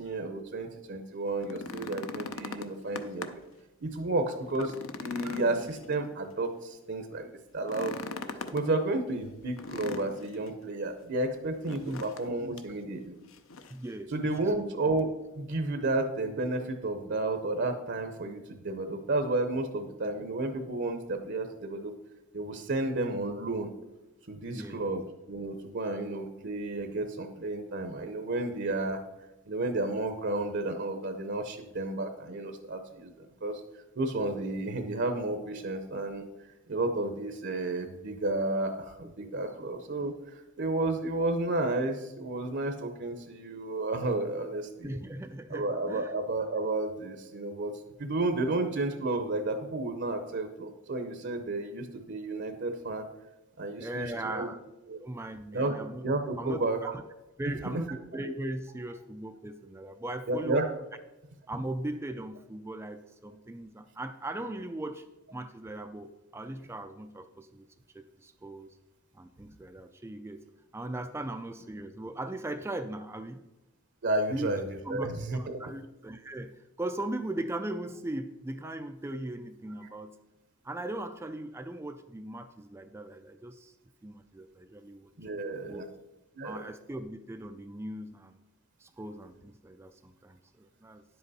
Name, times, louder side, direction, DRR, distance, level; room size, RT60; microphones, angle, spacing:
voice 1, 0.0-3.4 3.8-4.7 5.0-7.3 7.5-8.0 8.5-13.2 14.1-21.9 22.3-23.7 24.3-25.0 25.3-29.0 29.5-33.6 34.0-36.2 36.7-40.2 40.6-45.0 45.5-53.0 53.6-54.5 54.9-55.0 55.5-55.7 56.0-56.8 57.7-57.8 60.3-60.7 74.0-75.6 79.8-79.9 85.2-85.9 86.4-86.6, right 2 dB, 55° right, 7 dB, 0.7 m, -32 dB
sound 1, 1.3-3.5 3.9-4.0 4.5-6.4 7.6-8.7 9.6-10.5 11.6-12.3 12.6-12.7 13.3-13.9 15.0-15.1, left 4 dB, 65° left, 0.6 m, -40 dB
voice 2, 13.7-14.1 24.5-24.9 39.2-39.3 44.8-46.1 53.7-54.6 55.0-56.1 56.4-57.0 57.4-60.6 61.5-65.0 65.3-67.7 67.9-68.8 69.1-70.4 70.7-73.4 74.3-74.5 74.8-80.2 80.6-83.7 84.0-85.1 85.6-85.8 86.4-88.4 88.8-91.0, right 1 dB, 10° right, 8 dB, 0.3 m, -39 dB
10.0 x 7.8 x 4.1 m, 1.0 s
head